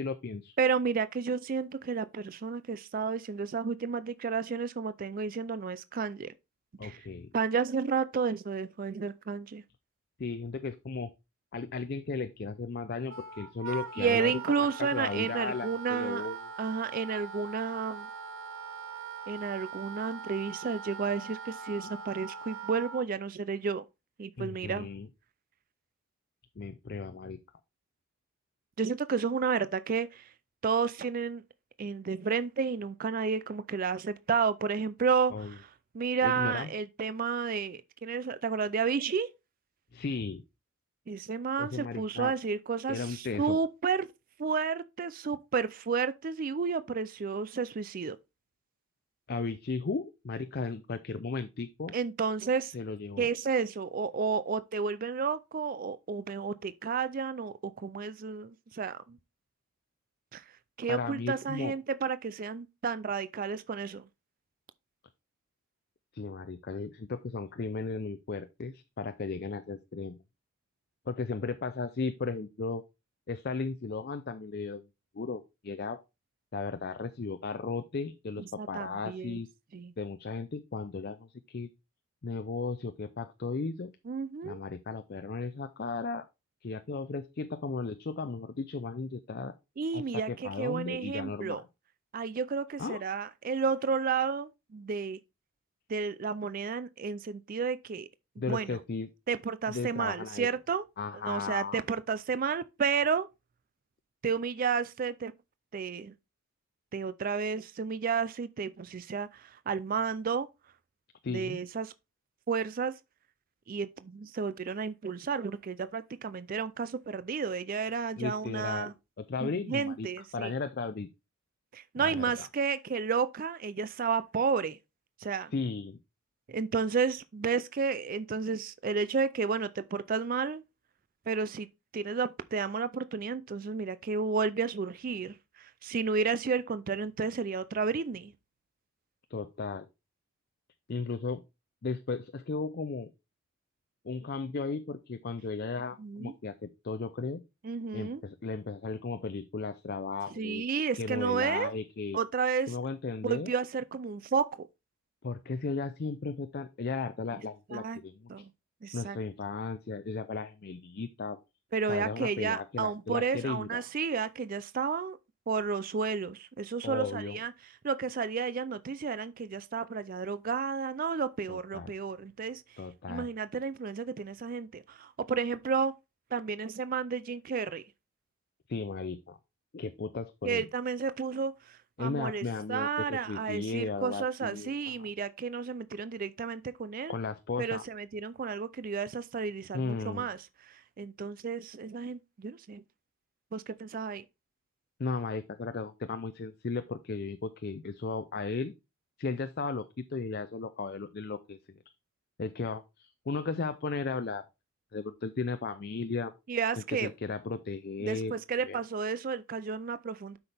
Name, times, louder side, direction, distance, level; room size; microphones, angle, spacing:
voice 1, 0.0-0.6 6.8-7.3 10.2-11.1 11.5-16.5 24.4-25.1 26.6-27.4 35.3-35.5 36.2-36.7 39.9-40.4 41.6-42.3 42.9-43.6 49.3-51.9 52.7-53.3 60.9-61.7 66.1-70.2 71.1-72.8 73.3-74.9 75.1-76.0 76.5-79.5 80.0-81.7 82.2-83.9 84.4-86.3 86.6-89.5 89.9-91.6 92.8-93.0 98.4-99.1 99.7-100.5 101.0-101.8 111.2-111.6 118.2-118.9 119.2-120.1 120.3-121.1 122.0-122.5 125.5-126.0 139.3-139.9 140.9-141.4 141.8-143.1 144.0-147.4 147.9-150.7 150.9-152.2 152.7-153.5 155.2-158.4 158.9-161.4 161.9-163.8 166.8-167.4 171.5-171.9 172.8-173.3 178.7-179.4 179.7-180.7 182.0-185.1 187.1-187.8 189.7-190.3 195.0-198.7 199.2-201.8 202.4-204.4 204.9-206.3 206.9-208.3 208.6-208.8, left 4 dB, 45° left, 0.5 m, -35 dB
voice 2, 0.6-6.3 6.8-7.0 7.3-9.6 14.0-16.2 16.6-18.1 19.3-23.8 24.2-24.9 28.8-30.3 30.6-31.4 31.8-35.6 35.9-39.3 41.1-44.1 44.4-48.2 51.9-52.7 53.2-59.2 60.3-60.4 60.8-64.1 78.6-79.4 79.7-79.9 84.1-84.6 89.8-91.6 92.1-95.2 95.9-98.1 98.5-98.8 99.3-100.8 101.3-103.3 104.2-105.3 105.7-106.1 106.9-110.5 111.3-111.9 112.5-113.0 113.7-118.9 119.4-120.5 121.7-124.8 125.2-125.5 126.5-130.6 131.3-131.7 131.9-138.3 146.0-146.3 147.6-148.2 150.4-151.7 152.1-152.7 153.2-154.7 157.7-158.0 158.3-158.5 158.8-159.2 161.7-165.2 165.5-167.5 167.8-172.6 173.1-175.9 176.3-177.8 180.4-187.1 187.6-190.4 190.7-192.8 193.5-194.2 206.5-207.1 208.0-210.4, right 5 dB, 40° right, 0.4 m, -32 dB
Wind instrument woodwind instrument, 13.1-23.1, right 6 dB, 65° right, 0.8 m, -42 dB
8.0 x 5.9 x 3.4 m
head